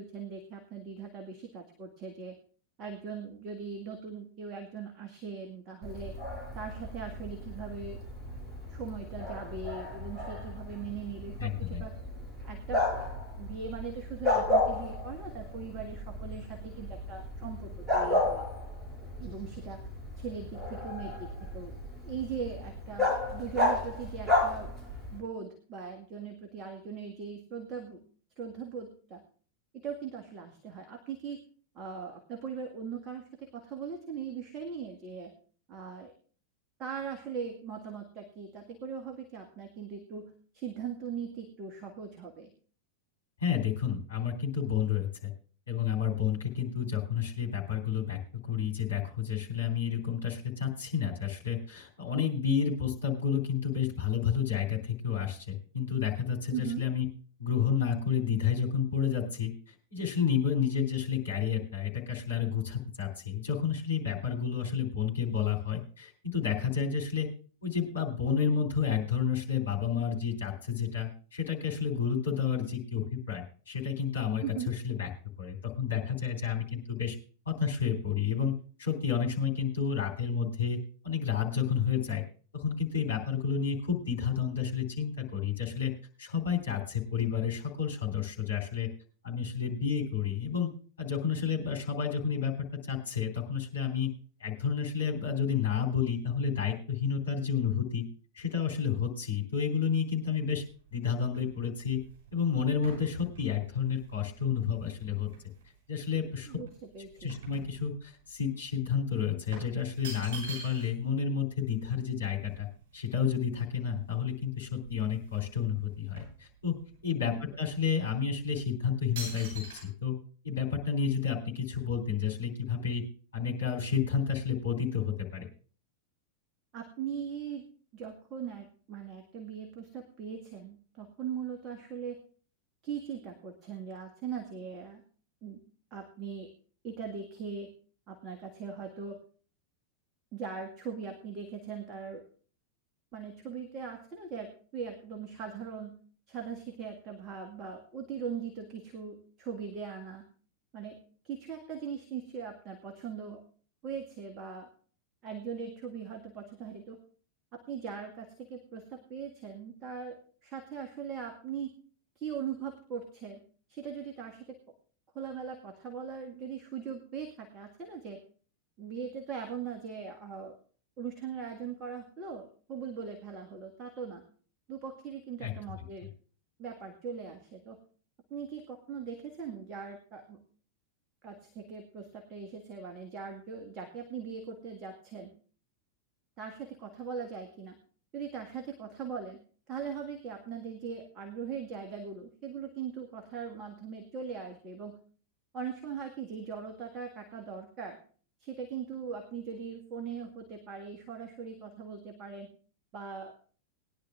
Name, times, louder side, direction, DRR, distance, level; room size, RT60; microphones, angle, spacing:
voice 1, 0.0-2.4 2.8-6.1 6.5-8.0 8.7-12.0 12.4-12.8 13.4-18.5 19.2-19.8 20.2-21.7 22.0-24.7 25.1-28.0 28.4-29.2 29.8-31.4 31.8-35.3 35.7-36.1 36.8-42.5 56.5-56.8 74.4-74.7 106.5-106.7 106.9-107.3 117.2-117.4 126.7-127.6 127.9-132.2 132.8-135.0 135.4-135.6 135.9-136.5 136.8-137.7 138.1-139.2 140.3-142.2 143.1-146.0 146.3-150.2 150.7-151.0 151.2-153.4 153.8-154.7 155.2-157.0 157.5-161.7 162.2-163.4 163.7-164.6 165.2-168.2 168.8-170.5 171.0-174.2 174.7-176.1 176.6-177.8 178.3-180.4 181.2-185.3 186.4-187.8 188.1-189.4 189.7-195.0 195.5-198.0 198.4-202.5 202.9-203.3, right 6 dB, 35° right, 3 dB, 1.7 m, -40 dB
Bark, 5.8-25.2, left 2 dB, 10° right, 5.1 m, -33 dB
voice 2, 11.4-11.8 43.4-45.3 45.7-57.0 57.4-67.3 67.6-75.1 75.4-77.2 77.5-78.5 78.8-80.8 81.0-82.2 82.5-85.9 86.2-88.9 89.2-90.7 91.0-92.5 92.9-94.1 94.4-98.0 98.4-100.6 100.9-102.0 102.3-105.3 105.9-106.6 107.2-112.7 112.9-116.8 117.0-120.1 120.4-123.0 123.3-125.5 175.4-175.5, left 7 dB, 65° left, 0 dB, 3.3 m, -30 dB
sound 1, 100.6-105.7 106.1-108.3 108.6-108.8 109.5-111.1 111.4-111.5 111.7-113.8 114.4-114.5 114.7-115.5 115.8-117.0 117.6-117.7 118.4-118.6 119.2-119.8, right 4 dB, 50° right, 7.0 m, -46 dB
20.5 x 10.5 x 2.4 m, 0.41 s
figure-of-eight pair, 90°, 0 cm